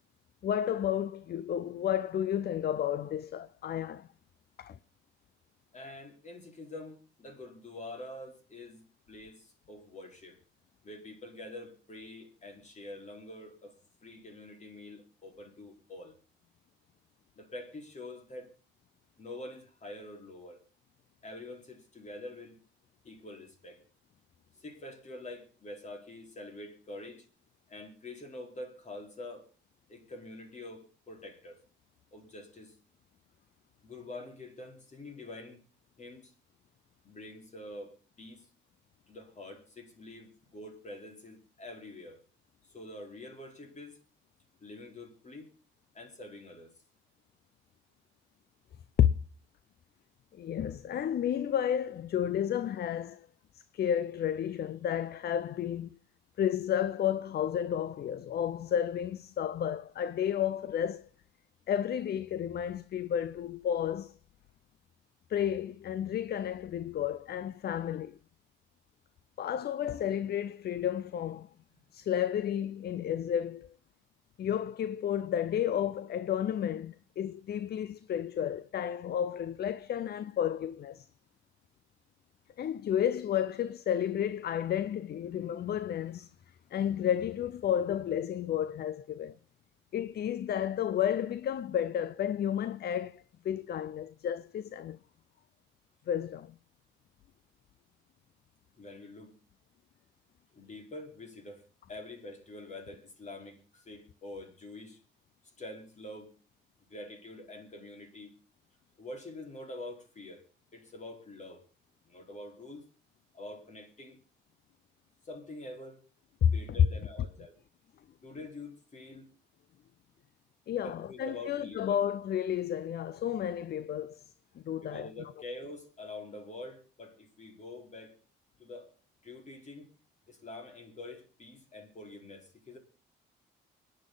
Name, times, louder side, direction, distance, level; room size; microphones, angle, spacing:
voice 1, 0.4-4.1 4.6-4.8 49.0-49.1 50.3-53.3 53.7-56.0 56.4-61.1 61.7-64.2 65.3-68.2 69.4-71.5 71.9-73.7 74.4-81.0 82.6-86.3 86.7-89.3 89.9-95.0 96.1-96.5 116.4-116.5 120.7-124.2 124.6-125.1, left 9 dB, 55° left, 0.6 m, -31 dB
voice 2, 5.7-10.4 10.8-16.2 17.4-18.5 19.2-20.6 21.2-22.6 23.0-23.8 24.6-27.3 27.7-29.5 29.9-31.6 32.1-32.8 33.8-35.6 36.0-36.3 37.0-38.5 39.1-42.2 42.6-44.0 44.6-45.5 45.9-46.8 71.8-71.9 98.8-99.4 100.5-105.0 105.4-106.4 106.9-108.3 109.0-110.4 110.7-111.7 112.1-112.9 113.3-114.2 115.2-116.1 116.4-117.5 118.2-119.3 120.8-122.0 124.8-128.2 128.6-128.9 129.2-129.9 130.3-132.8, left 2 dB, 35° left, 4.3 m, -46 dB
25.0 x 9.9 x 3.9 m
cardioid pair, 90°, 20 cm